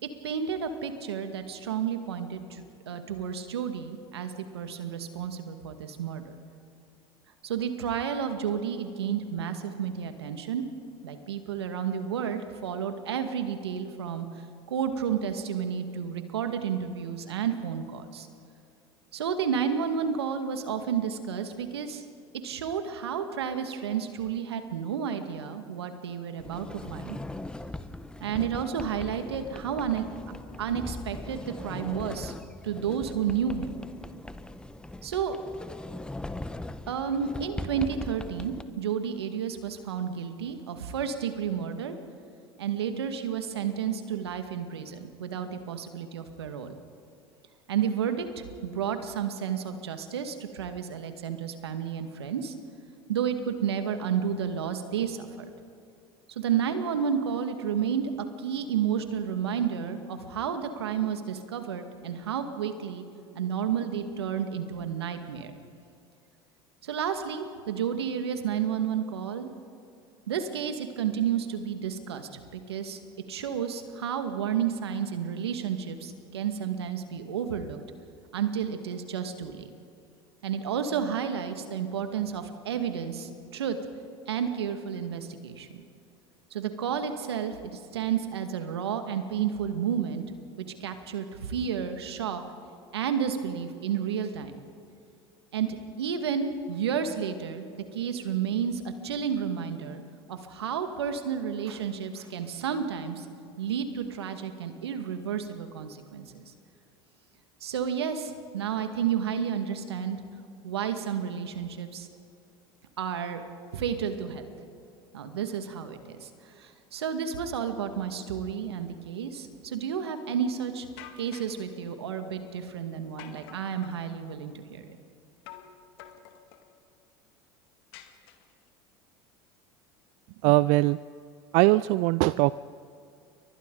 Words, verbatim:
It painted a picture that strongly pointed to, uh, towards Jodi as the person responsible for this murder. So the trial of Jodi, it gained massive media attention. Like people around the world followed every detail from courtroom testimony to recorded interviews and phone calls. So the nine one one call was often discussed because it showed how Travis' friends truly had no idea what they were about to find out. And it also highlighted how une- unexpected the crime was to those who knew him. So, um, in twenty thirteen, Jodi Arias was found guilty of first degree murder, and later she was sentenced to life in prison without the possibility of parole. And the verdict brought some sense of justice to Travis Alexander's family and friends, though it could never undo the loss they suffered. So the nine one one call, it remained a key emotional reminder of how the crime was discovered and how quickly a normal day turned into a nightmare. So lastly, the Jodi Arias nine one one call. This case, it continues to be discussed because it shows how warning signs in relationships can sometimes be overlooked until it is just too late. And it also highlights the importance of evidence, truth, and careful investigation. So the call itself, it stands as a raw and painful moment which captured fear, shock, and disbelief in real time. And even years later, the case remains a chilling reminder of how personal relationships can sometimes lead to tragic and irreversible consequences. So yes, now I think you highly understand why some relationships are fatal to health. Now this is how it is. So this was all about my story and the case. So do you have any such cases with you, or a bit different than one? Like, I am highly willing to hear it. Uh, well, I also want to talk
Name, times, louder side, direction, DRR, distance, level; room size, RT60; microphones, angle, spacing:
voice 1, 0.0-6.4 7.4-10.7 11.0-14.3 14.7-18.3 19.1-22.0 22.4-27.2 28.2-30.0 30.6-32.3 32.6-33.8 35.0-35.4 36.9-42.0 42.6-46.7 47.7-52.5 53.1-55.5 56.3-58.1 58.4-63.0 63.4-65.5 66.8-69.5 70.3-73.0 73.3-77.8 78.3-79.7 80.4-83.8 84.3-85.8 86.5-90.2 90.8-92.4 92.9-94.6 95.5-100.0 100.3-103.3 103.6-106.5 107.6-110.2 110.6-112.1 113.0-113.4 113.7-114.7 115.1-120.9 121.2-125.0, right 8 dB, 85° right, 7 dB, 1.9 m, -31 dB
Sliding door, 26.4-38.6, left 2 dB, 5° left, 1.0 m, -40 dB
sound 1, 121.0-121.6 123.2-124.1 125.5-125.7 126.0-126.7 127.9-128.7, left 10 dB, 70° left, 2.0 m, -48 dB
voice 2, 130.4-131.0 131.5-132.5, right 20 dB, 60° right, 17 dB, 0.4 m, -21 dB
29.5 x 24.0 x 4.0 m, 2.6 s
hypercardioid pair, 80°, 13 cm